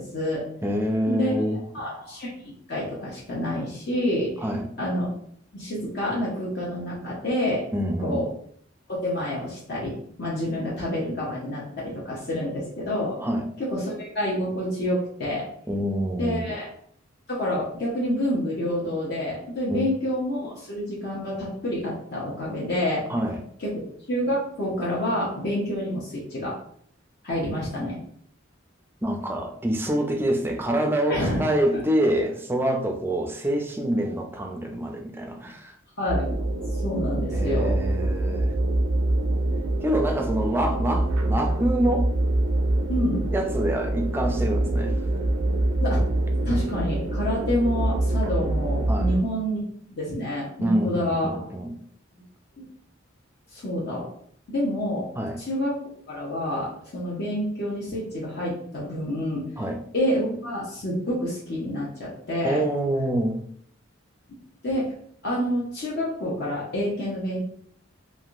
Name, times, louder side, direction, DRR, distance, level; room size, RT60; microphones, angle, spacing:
voice 1, 0.0-0.4 1.1-1.3 1.7-4.4 4.8-5.1 5.5-7.6 8.0-8.3 8.9-13.2 13.6-15.5 16.2-16.7 17.3-23.0 23.6-26.6 27.2-28.0 31.1-31.4 31.7-31.8 36.0-36.3 36.7-37.8 42.9-43.3 45.8-46.0 46.4-49.6 50.0-51.4 52.6-52.7 53.5-54.1 54.5-55.1 55.4-55.8 56.1-59.5 59.9-62.6 64.6-64.9 65.2-67.4, left 1 dB, 55° left, -5 dB, 0.8 m, -28 dB
voice 2, 0.6-1.6 4.4-4.7 7.7-8.3 13.2-13.5 15.7-16.5 19.7-19.8 23.1-23.4 29.0-35.7 37.3-38.5 39.8-42.1 43.3-45.0 48.9-49.1 50.6-51.8 55.2-55.4 59.6-59.8 62.4-63.4, right 1 dB, 10° right, 3 dB, 0.4 m, -26 dB
sound 1, 36.1-49.2, right 1 dB, 90° right, 0.5 m, -25 dB
3.4 x 2.6 x 2.5 m, 0.63 s
head